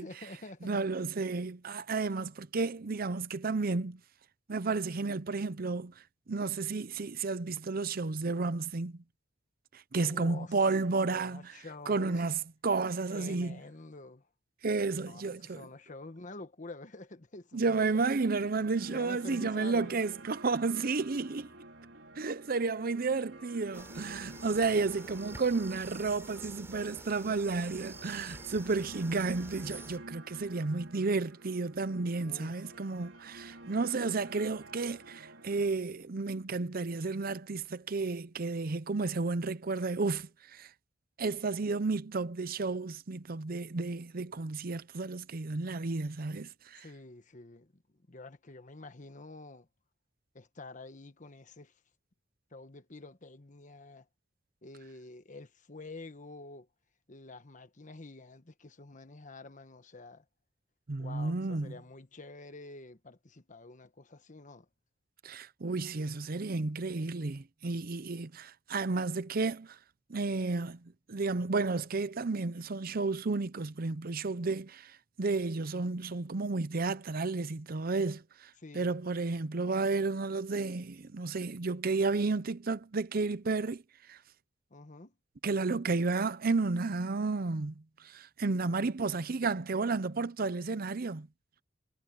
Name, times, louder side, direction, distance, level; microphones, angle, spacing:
voice 1, 0.0-0.8 10.0-10.6 10.8-12.2 13.1-14.3 15.1-17.8 18.8-20.0 24.5-24.9 32.2-32.7 46.7-47.8 48.1-49.7 50.3-51.7 52.5-54.1 54.6-56.7 57.1-60.2 61.0-64.7 78.6-79.0 84.7-85.1, left 2 dB, 40° left, 1.3 m, -48 dB
voice 2, 0.6-4.0 4.5-5.9 6.3-9.0 9.7-11.6 11.9-13.6 14.6-15.7 17.5-21.5 22.2-40.7 41.2-46.8 60.9-61.7 65.2-69.8 70.1-70.8 71.1-83.8 84.1-84.2 85.4-91.3, right 3 dB, 50° right, 0.7 m, -32 dB
sound 1, 17.6-35.7, right 2 dB, 85° right, 5.0 m, -50 dB
sound 2, 23.7-30.0, right 2 dB, 15° right, 4.1 m, -49 dB
head